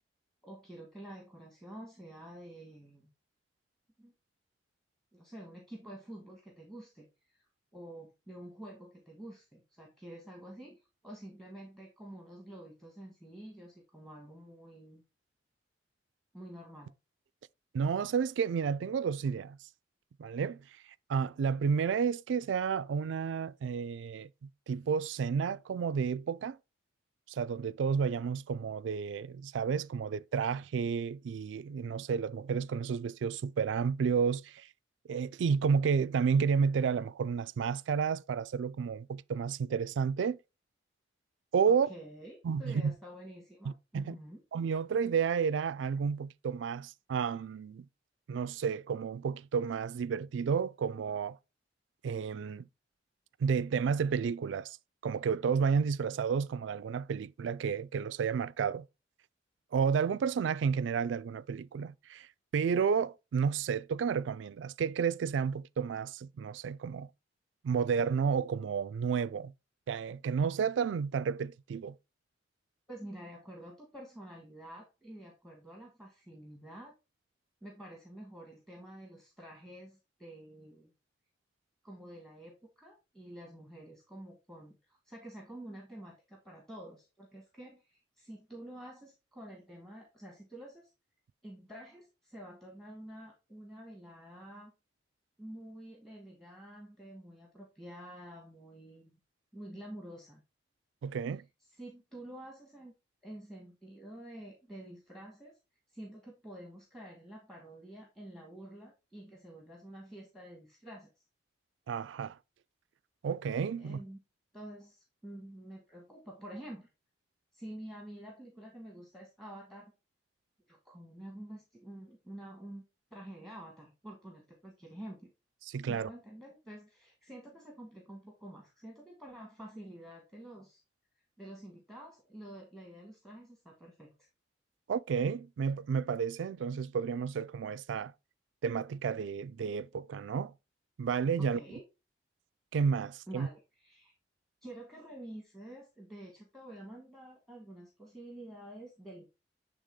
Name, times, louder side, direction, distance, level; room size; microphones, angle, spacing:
voice 1, 0.4-3.1 4.0-4.1 5.1-7.5 7.7-15.0 16.3-16.9 41.7-44.4 72.9-76.9 77.6-80.9 81.8-90.9 91.4-94.7 95.4-99.1 99.5-100.4 101.7-102.9 103.2-105.6 105.9-111.2 113.8-114.2 114.5-116.9 117.5-119.9 120.7-122.8 123.1-125.3 125.9-130.8 131.4-134.3 141.4-141.8 143.3-144.1 144.6-149.2, right 1 dB, 5° left, 1.3 m, -49 dB
voice 2, 17.7-19.6 20.2-20.6 21.1-26.6 27.3-34.7 35.1-40.4 41.5-41.9 42.4-42.9 43.7-44.1 44.5-47.9 48.3-51.4 52.0-52.7 53.4-54.8 55.0-58.9 59.7-62.3 62.5-67.1 67.6-69.5 69.9-72.0 101.0-101.5 111.9-112.4 113.2-114.0 125.7-126.1 134.9-138.1 138.6-140.5 141.0-141.6 142.7-143.5, right 6 dB, 80° right, 0.3 m, -31 dB
8.2 x 3.4 x 3.6 m
head